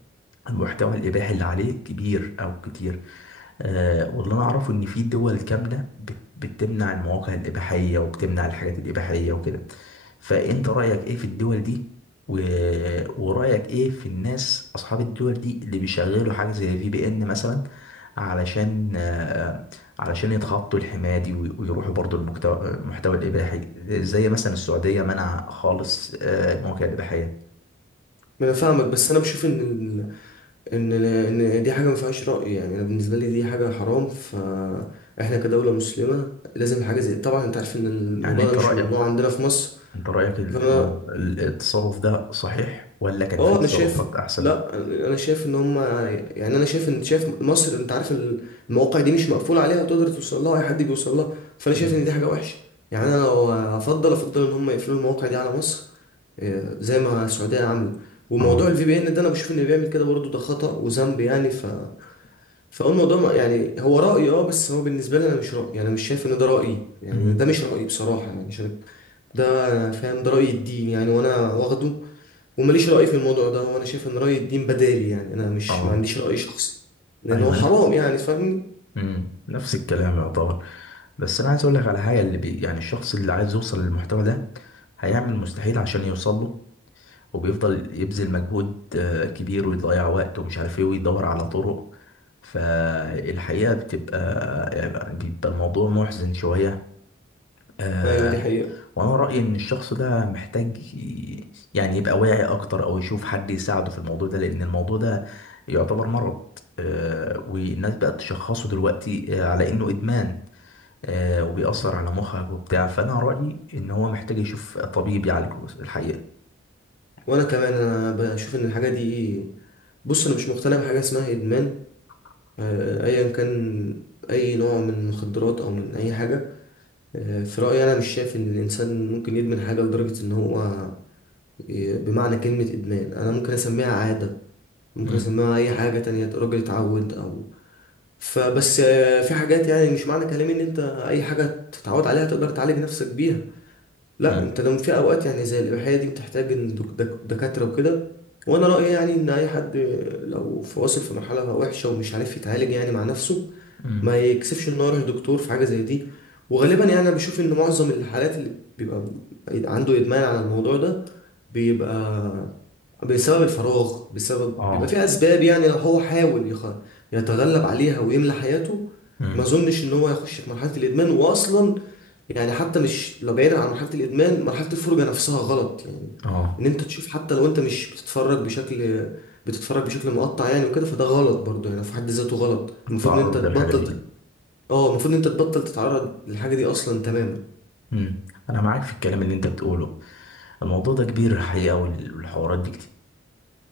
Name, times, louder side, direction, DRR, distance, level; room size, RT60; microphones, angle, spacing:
voice 1, 0.4-5.8 6.4-11.8 12.3-27.3 38.2-38.9 39.9-43.4 44.0-44.5 51.7-51.9 58.4-58.6 67.1-67.4 75.7-75.9 77.3-77.6 79.0-84.7 85.0-86.5 87.1-91.8 92.4-96.8 97.8-98.4 99.0-101.4 101.7-106.4 106.8-110.4 111.0-116.2 135.0-135.3 144.3-144.5 153.8-154.1 164.6-164.8 169.2-169.4 176.2-176.6 183.0-183.9 187.9-188.1 188.5-192.9, left 2 dB, 75° left, 8 dB, 0.7 m, -24 dB
voice 2, 28.4-30.4 30.7-34.9 35.2-36.3 36.5-39.7 40.5-40.9 43.4-43.9 44.4-52.5 52.9-55.8 56.4-57.9 58.3-62.1 62.7-69.0 69.3-72.0 72.6-76.7 77.2-78.6 98.0-98.7 117.3-119.5 120.0-121.7 122.6-124.0 124.3-126.4 127.1-130.9 131.7-134.3 135.0-137.4 138.2-143.4 144.2-148.0 148.5-153.4 154.0-156.0 156.5-158.5 158.8-159.2 159.5-161.0 161.5-162.5 163.0-166.8 167.1-168.8 169.3-171.8 172.3-176.1 176.6-179.1 179.5-182.6 182.9-183.8 184.7-187.4, left 2 dB, 45° left, 5 dB, 0.8 m, -21 dB
6.8 x 5.9 x 3.3 m, 0.64 s
head